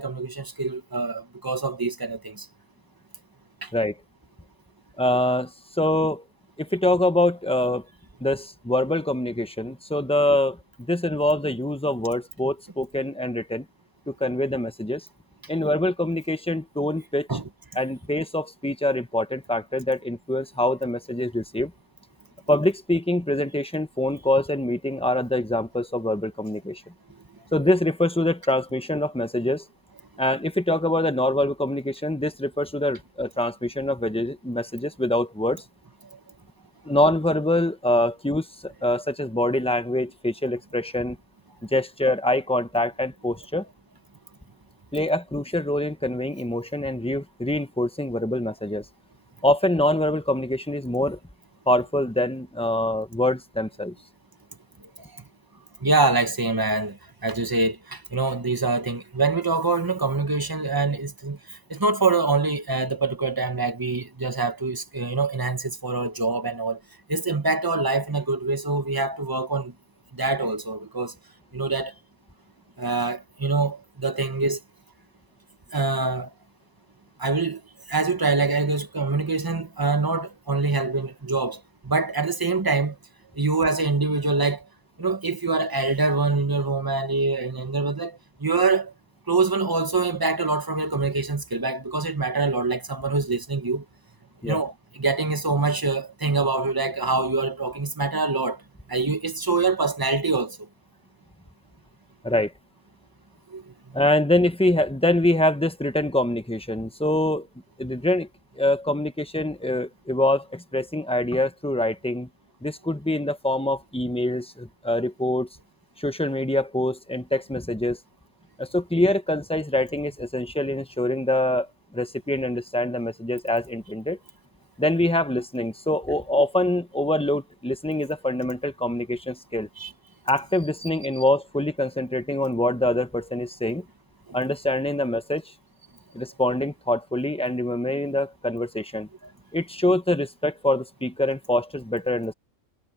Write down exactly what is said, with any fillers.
communication skill uh, because of these kind of things. Right. Uh, so if we talk about uh, this verbal communication, so the this involves the use of words, both spoken and written, to convey the messages. In verbal communication, tone, pitch, and pace of speech are important factors that influence how the message is received. Public speaking, presentation, phone calls, and meeting are other examples of verbal communication. So this refers to the transmission of messages. And if we talk about the non-verbal communication, this refers to the uh, transmission of messages messages without words. Non-verbal uh, cues uh, such as body language, facial expression, gesture, eye contact, and posture play a crucial role in conveying emotion and re- reinforcing verbal messages. Often, non-verbal communication is more powerful than uh, words themselves. Yeah, like same, and as you said, you know, these are things when we talk about, you know, communication, and it's th- it's not for only at the particular time, like we just have to uh, you know, enhance it for our job and all. It's impact our life in a good way, so we have to work on that also, because you know that uh, you know, the thing is, uh, I will, as you try, like I guess communication uh, not only help in jobs, but at the same time, you as an individual, like, you know, if you are elder one in your home and a- and younger one, like your close one also impact a lot from your communication skill back, because it matter a lot. Like someone who's listening you, you Yeah. know, getting so much uh, thing about you, like how you are talking, it's matter a lot. And you, it show your personality also. Right. And then if we ha- then we have this written communication. So written uh, communication uh, involves expressing ideas through writing. This could be in the form of emails, uh, reports, social media posts, and text messages. Uh, so clear, concise writing is essential in ensuring the recipient understand the messages as intended. Then we have listening. So o- often overlooked, listening is a fundamental communication skill. Active listening involves fully concentrating on what the other person is saying, understanding the message, responding thoughtfully, and remembering the conversation. It shows the respect for the speaker and fosters better understanding.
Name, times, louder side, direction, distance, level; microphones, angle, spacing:
voice 1, 0.0-2.5 3.6-3.7 17.3-17.5 36.1-36.2 54.8-55.2 55.8-66.8 67.1-69.7 70.1-71.1 71.5-71.9 72.8-74.6 75.7-76.3 77.2-77.6 77.9-83.0 83.3-84.6 85.0-88.9 89.3-93.8 94.4-98.6 98.9-100.7 103.5-103.7 129.8-129.9 134.3-134.4 139.2-139.3, right 3 dB, 15° right, 1.2 m, -25 dB
voice 2, 5.0-6.2 6.6-7.9 8.2-13.7 14.1-15.1 15.5-17.3 17.7-21.7 22.5-26.8 27.5-29.6 30.2-35.6 36.8-41.2 41.7-43.6 44.9-48.8 49.4-51.2 51.7-53.9 94.4-94.6 102.2-102.5 103.9-107.5 107.8-108.3 108.6-112.3 112.6-115.5 116.0-118.0 118.6-124.2 124.8-129.7 130.3-133.8 134.3-135.4 136.1-139.1 139.5-142.3, left 1 dB, 5° left, 1.1 m, -24 dB
omnidirectional pair, 1.4 m